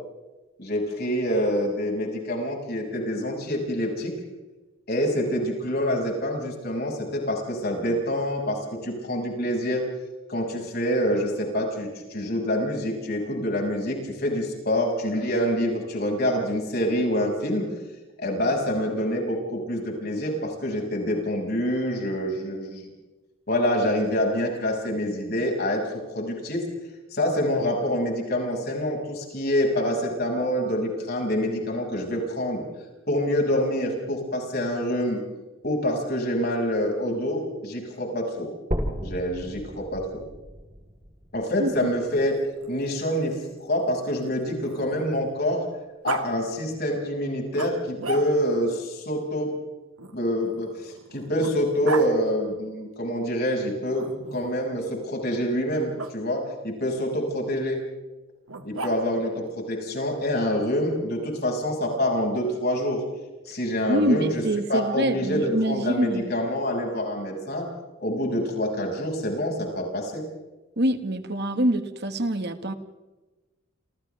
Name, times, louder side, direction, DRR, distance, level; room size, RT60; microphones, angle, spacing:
voice 1, 0.6-4.1 4.9-9.8 10.3-17.7 18.2-22.9 23.5-26.6 27.1-32.6 33.1-35.2 35.6-38.5 39.0-40.0 41.3-42.4 42.7-45.6 46.0-49.5 50.1-54.0 54.3-57.8 58.6-63.0 63.4-64.4 64.7-67.7 68.0-70.2, equal, 45° left, 0 dB, 6.4 m, -26 dB
sound 1, 38.7-42.7 43.3-43.4 43.9-44.0 44.4-44.5 45.3-45.4, equal, 35° right, 3.9 m, -35 dB
Growling, 42.0-45.4 46.1-46.3 47.5-48.6 50.0-52.1 54.0-54.6 56.0-56.1 58.5-59.3, right 3 dB, 85° right, 1.9 m, -36 dB
voice 2, 63.9-66.4 70.8-72.7, right 1 dB, 50° right, 8 dB, 1.8 m, -25 dB
28.0 x 27.5 x 3.5 m, 1.1 s
head